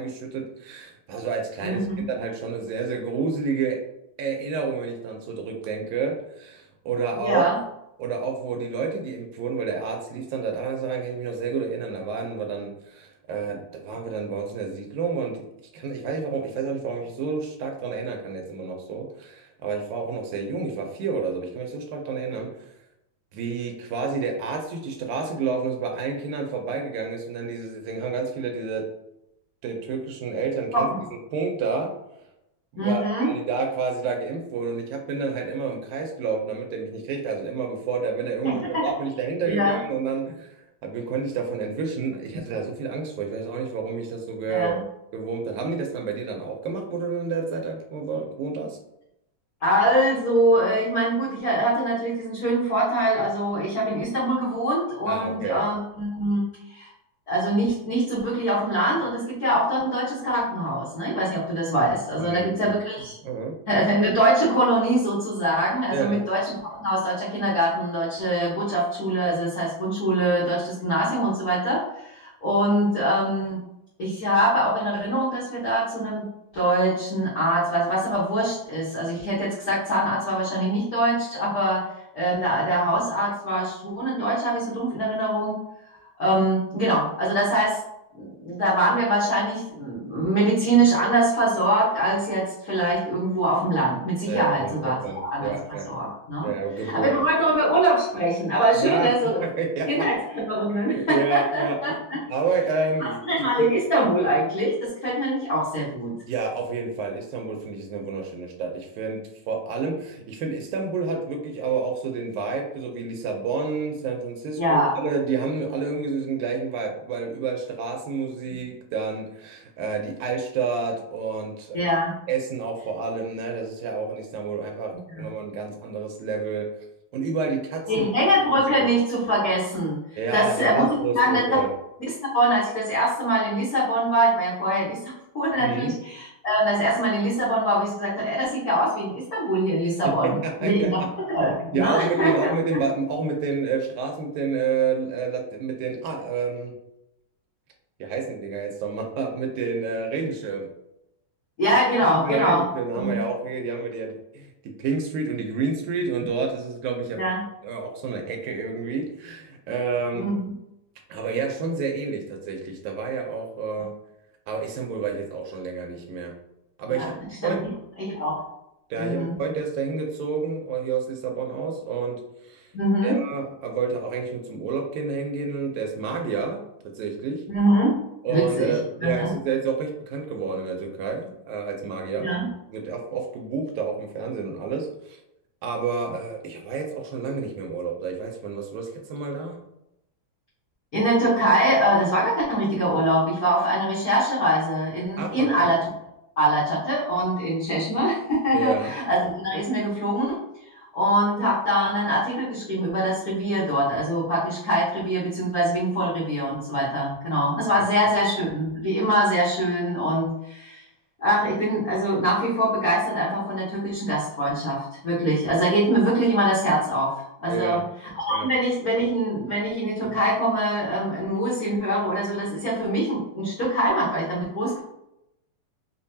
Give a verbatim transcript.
geschüttet. Also als kleines Kind dann halt schon eine sehr, sehr gruselige Erinnerung, wenn ich dann zurückdenke. Oder auch, Ja. oder auch, wo die Leute geimpft wurden, weil der Arzt lief dann da dran, daran kann ich mich noch sehr gut erinnern. Da waren wir dann, äh, da waren wir dann bei uns in der Siedlung und ich kann, ich weiß nicht warum, ich weiß auch nicht, warum ich mich so stark daran erinnern kann, jetzt immer noch so. Aber ich war auch noch sehr jung, ich war vier oder so, aber ich kann mich so stark daran erinnern, wie quasi der Arzt durch die Straße gelaufen ist, bei allen Kindern vorbeigegangen ist und dann diese, deswegen haben ganz viele dieser der türkischen Eltern kennen Oh. diesen Punkt da, weil die Mhm. da quasi da geimpft wurde. Und ich hab, bin dann halt immer im Kreis gelaufen, damit der mich nicht kriegt. Also immer bevor der, wenn er irgendwo war, bin ich dahinter gegangen Ja. und dann hab, konnte ich davon entwischen. Ich hatte da so viel Angst vor. Ich weiß auch nicht, warum mich das so ge Ja. gewohnt hat. Haben die das dann bei dir dann auch gemacht, wo du in der Zeit da gewohnt hast? Also, äh, ich meine, gut, ich ha- hatte natürlich diesen schönen Vorteil, also ich habe in Istanbul gewohnt Ah, und okay. ähm, also nicht, nicht so wirklich auf dem Land und es gibt ja auch dort ein deutsches Krankenhaus, ne? Ich weiß nicht, ob du das weißt. Also da gibt es ja wirklich Mhm. eine deutsche Kolonie sozusagen, also mit Ja. deutschem Krankenhaus, deutscher Kindergarten, deutsche Botschaftsschule, also das heißt Grundschule, deutsches Gymnasium und so weiter. Und ähm, ich habe auch in Erinnerung, dass wir da zu einem deutschen Arzt, was, was aber wurscht ist. Also ich hätte jetzt gesagt, Zahnarzt war wahrscheinlich nicht deutsch, aber ähm, der, der Hausarzt war schon in Deutsch, habe ich so dumpf in Erinnerung. Ähm, genau, also das heißt, da waren wir wahrscheinlich medizinisch anders versorgt als jetzt vielleicht irgendwo auf dem Land. Mit Ja, Sicherheit sogar sehr anders ja, ja. versorgt. Ne? Ja, okay, Aber wir wollten noch über Urlaub sprechen, aber schön, Ja, also ja. Kindheitserinnerungen. Ja, ja. Aber ähm, Warst du denn mal in Istanbul eigentlich? Das gefällt mir nämlich auch sehr gut. ja, auf jeden Fall. Istanbul finde ich ist eine wunderschöne Stadt. Ich finde vor allem, ich finde Istanbul hat wirklich aber auch so den Vibe, so wie Lissabon, San Francisco, Ja, alle, die haben alle irgendwie so diesen gleichen Vibe, weil überall Straßenmusik, dann äh, die Altstadt und äh, ja, Essen auch vor allem, ne? Das ist ja auch in Istanbul einfach nochmal ein ganz anderes Level. Und überall die die Katzen. Hängebrücke nicht zu vergessen. Ja, Das die äh, muss ich sagen, das hat Bosporusbrücke. Lissabon, als ich das erste Mal in Lissabon war, ich war ja vorher in Istanbul natürlich, Mhm. äh, das erste Mal in Lissabon war, wo ich gesagt habe, ey, das sieht ja aus wie in Istanbul hier in Lissabon. Wegen der Brücke, Ja, auch mit den, auch ne? mit den, Ba- auch mit den äh, Straßen, mit den, äh, äh, Lat- mit den, ah, ähm, wie heißen die Dinger jetzt nochmal? Mit den äh, Regenschirmen. Ja, genau, Mit den genau. Regenschirmen haben wir ja Mhm. auch, hier, die haben wir die, die Pink Street und die Green Street und dort ist es, glaube ich, ja Ja. äh, auch so eine Ecke irgendwie. Ähm, Mhm. aber ja, schon sehr ähnlich tatsächlich. Da war ja auch, äh, aber Istanbul war ich jetzt auch schon länger nicht mehr. Aber ich habe Ja, einen Freund, stimmt. Ich auch. der, ich hab einen Mhm. Freund, der ist da hingezogen, hier aus Lissabon aus und der Mhm. wollte auch eigentlich nur zum Urlaub gehen, hingehen und der ist Magier tatsächlich. Mhm. Und äh, Witzig. ja, ist Mhm. jetzt auch recht bekannt geworden in der Türkei äh, als Magier. Ja. Wird oft, oft gebucht, da auch im Fernsehen und alles. Aber äh, ich war jetzt auch schon lange nicht mehr im Urlaub da. Ich weiß nicht, wann warst du das letzte Mal da? In der Türkei, äh, das war gar kein richtiger Urlaub. Ich war auf einer Recherchereise in, Ach, in okay. Alaçatı, Alaçatı und in Çeşme. Ja. Also ich bin nach Izmir geflogen und habe da einen Artikel geschrieben über das Revier dort, also praktisch Kaltrevier beziehungsweise Wingfoilrevier und so weiter. Genau. Das war sehr, sehr schön. Wie immer sehr schön und ach, ich bin also nach wie vor begeistert einfach von der türkischen Gastfreundschaft. Wirklich. Also da geht mir wirklich immer das Herz auf. Also Ja. Ja. wenn ich, wenn ich, in- wenn ich in die Türkei komme, ähm, ein Muezzin höre oder so, das ist ja für mich ein, ein Stück Heimat, weil ich damit groß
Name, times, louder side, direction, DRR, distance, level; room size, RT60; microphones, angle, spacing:
voice 1, 0.0-1.8 2.1-3.8 4.2-7.4 8.0-15.5 15.7-22.5 23.3-28.9 29.6-30.9 31.3-31.9 32.7-44.8 45.1-48.8 55.1-55.7 62.2-62.8 63.2-63.6 65.9-66.2 94.3-95.9 96.4-97.1 98.8-99.1 99.4-100.1 100.7-102.0 102.3-103.7 106.1-109.2 109.5-121.9 122.3-126.7 127.1-128.1 128.5-128.9 130.2-131.7 135.6-136.0 140.0-141.1 141.4-146.7 148.0-150.7 152.0-157.2 157.6-160.3 161.1-163.9 164.5-166.4 166.8-167.1 167.4-167.7 168.9-172.7 173.0-177.4 178.2-182.3 182.7-185.2 185.6-189.6 195.2-195.7 198.5-198.9 207.8-207.9 217.5-217.8 218.3-218.5, right 5 dB, 90° right, 2 dB, 2.0 m, -29 dB
voice 2, 1.6-2.0 7.1-7.6 30.7-31.0 32.8-33.3 38.4-38.9 39.5-39.8 44.5-44.8 49.6-56.9 57.3-63.2 63.7-73.6 74.0-76.3 76.5-81.8 82.1-85.6 86.2-87.8 88.1-96.5 96.9-99.4 99.9-102.2 103.0-106.1 114.6-114.9 121.7-122.1 127.9-130.0 130.3-131.4 132.3-141.0 141.3-142.5 151.6-152.6 152.9-153.2 157.1-157.4 160.1-160.5 166.9-167.1 167.4-167.7 168.0-168.4 169.0-169.3 172.7-173.2 177.5-178.0 178.3-178.7 179.0-179.3 182.2-182.5 190.9-195.9 196.4-200.4 200.9-210.8 211.2-217.8 218.1-224.8, right 1 dB, 90° left, -8 dB, 0.8 m, -23 dB
5.3 x 2.2 x 2.7 m, 0.83 s
omnidirectional pair, 3.3 m